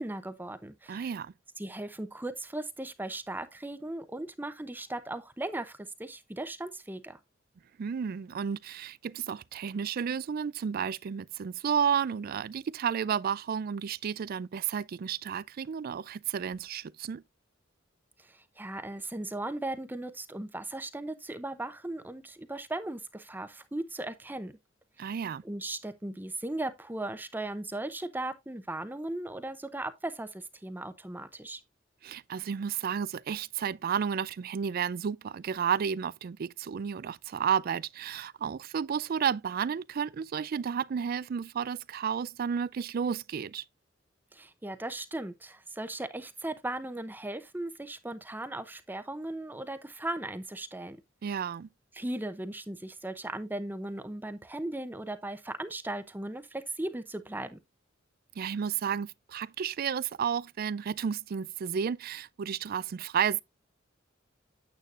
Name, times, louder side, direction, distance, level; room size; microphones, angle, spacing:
voice 1, 0.0-1.1 1.6-7.2 18.2-24.5 25.4-31.6 44.3-51.0 51.3-51.4 51.9-57.6, right 1 dB, 10° right, 0.6 m, -37 dB
voice 2, 0.9-1.3 7.8-17.2 25.0-25.4 32.0-43.6 51.2-51.7 58.4-63.4, right 7 dB, 50° right, 0.3 m, -32 dB
9.1 x 8.1 x 2.4 m
head